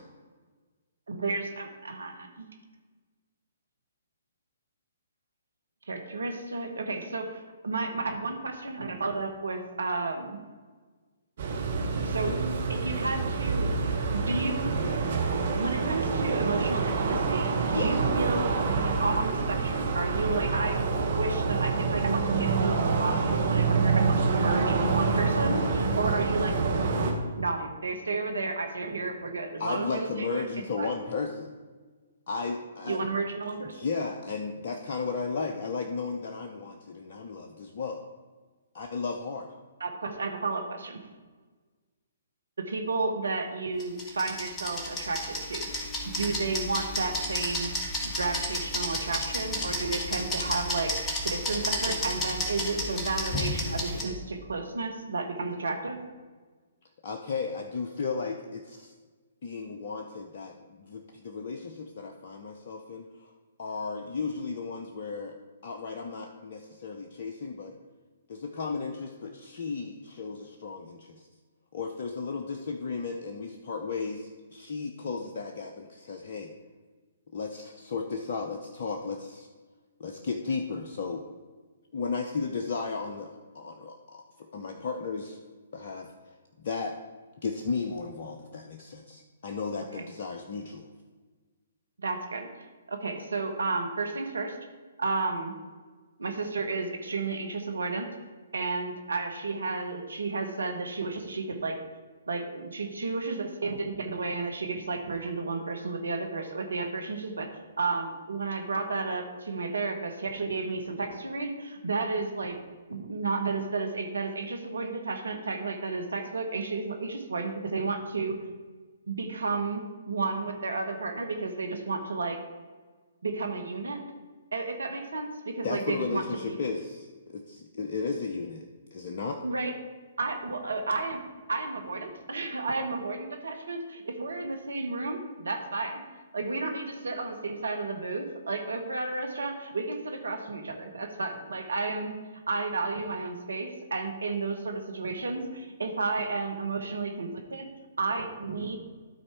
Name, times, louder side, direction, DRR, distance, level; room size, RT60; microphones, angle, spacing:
voice 1, 1.1-2.5 5.9-10.4 12.0-13.7 14.1-14.7 15.5-18.6 18.8-26.5 26.8-26.9 27.3-30.4 30.8-30.9 32.9-33.8 39.8-41.0 42.7-45.9 46.1-47.7 48.0-56.0 89.9-90.1 92.0-92.5 92.9-94.6 95.0-95.5 96.2-98.1 98.5-101.8 102.3-107.5 107.8-112.6 112.9-118.4 119.1-122.4 123.2-124.0 124.5-126.6 129.4-129.7 130.2-131.2 131.5-136.0 136.3-142.1 142.5-147.7 148.0-148.8, right 3 dB, 70° right, 5 dB, 1.1 m, -32 dB
sound 1, 11.4-27.1, right 4 dB, 50° right, 1.2 m, -27 dB
voice 2, 29.6-31.5 32.3-33.0 33.7-38.0 38.7-39.5 57.0-58.9 59.4-63.3 63.6-65.3 65.6-67.7 68.3-71.2 71.7-76.5 77.3-79.5 80.0-81.2 81.9-85.4 85.7-86.4 86.6-86.9 87.4-90.9 125.6-127.1 127.3-128.6 128.9-129.4, left 4 dB, 50° left, 3 dB, 0.6 m, -34 dB
sound 2, 43.8-54.0, left 1 dB, 15° left, 1.5 m, -32 dB
12.5 x 4.2 x 4.7 m, 1.4 s
figure-of-eight pair, 125°, 0 cm